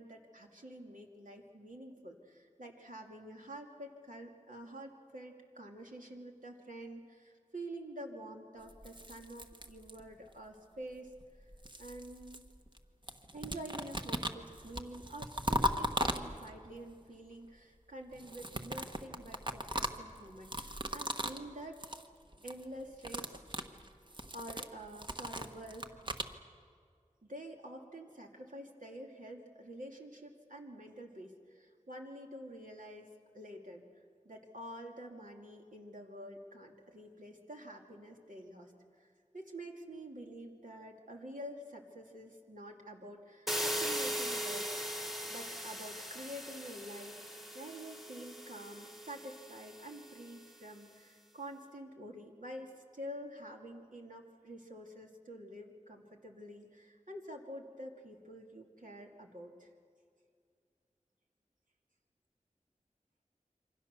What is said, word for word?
that actually make life meaningful, like having a heartfelt, con- a heartfelt conversation with a friend, feeling the warmth of the sun of your uh, space, and enjoying a home-cooked meal, or simply sitting quietly and feeling content with nothing but the present moment. And in that endless race or uh, for a world, they often sacrifice their health, relationships, and mental peace, only to realize later that all the money in the world can't replace the happiness they lost. Which makes me believe that a real success is not about accumulating wealth, but about creating a life where you feel calm, satisfied, and free from constant worry while still having enough resources to live comfortably and support the people you care about.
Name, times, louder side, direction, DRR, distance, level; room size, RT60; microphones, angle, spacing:
voice 1, 0.0-11.1 11.8-12.4 13.3-21.8 22.4-23.4 24.3-26.0 27.2-33.1 33.3-33.8 34.2-38.7 39.0-39.1 39.3-44.8 45.3-59.7, right 1 dB, 85° right, 0 dB, 2.6 m, -48 dB
sound 1, 8.7-10.3 11.2-12.8 13.1-16.7 18.1-21.5 21.7-22.1 22.3-22.6 22.9-26.3, equal, 35° right, 1.3 m, -38 dB
sound 2, 43.5-50.3, equal, ahead, 1.4 m, -39 dB
27.5 x 24.5 x 6.8 m, 2.2 s
wide cardioid pair, 45°, 13 cm